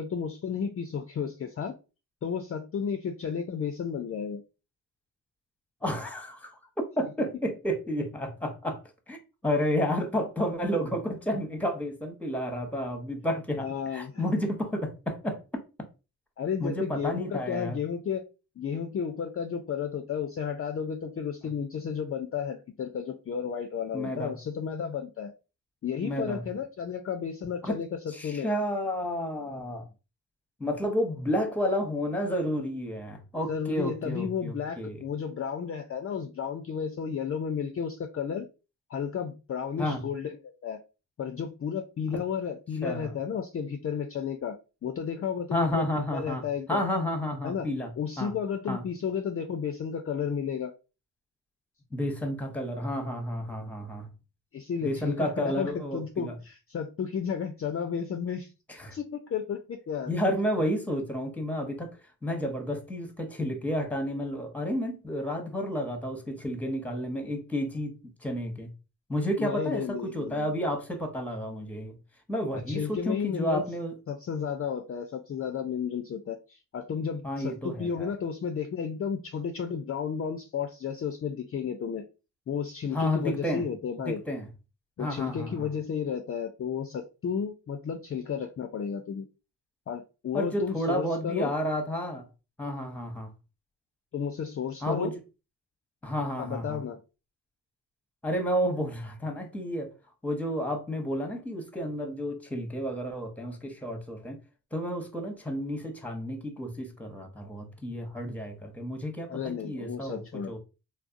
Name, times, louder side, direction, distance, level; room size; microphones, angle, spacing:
voice 1, 0.0-1.8 2.2-4.4 13.6-14.2 16.4-18.2 18.6-25.3 25.8-28.5 33.5-38.5 38.9-40.8 41.2-45.8 46.1-46.8 47.4-47.7 48.0-50.7 54.5-58.5 58.9-60.1 69.4-70.5 72.5-73.6 74.1-82.0 82.5-84.2 85.0-89.3 89.9-91.5 94.1-95.1 96.4-97.0 109.3-110.5, left 7 dB, 35° left, 0.4 m, -33 dB
voice 2, 5.8-6.6 7.0-8.8 9.1-15.4 16.6-17.8 23.9-24.3 26.0-26.4 27.6-27.8 28.1-29.9 30.6-35.0 39.8-40.0 42.8-43.1 45.5-47.9 48.2-48.3 48.7-48.8 51.9-54.1 54.8-56.4 58.7-59.0 60.1-61.9 62.2-67.9 68.2-68.7 69.1-72.0 72.3-73.9 77.2-78.1 82.9-83.6 84.0-84.5 85.0-85.7 90.3-92.3 92.6-93.3 94.8-95.2 96.0-96.8 98.2-99.9 100.2-104.4 104.7-110.6, equal, 5° left, 0.7 m, -31 dB
2.6 x 2.0 x 2.4 m
cardioid pair, 50°, 38 cm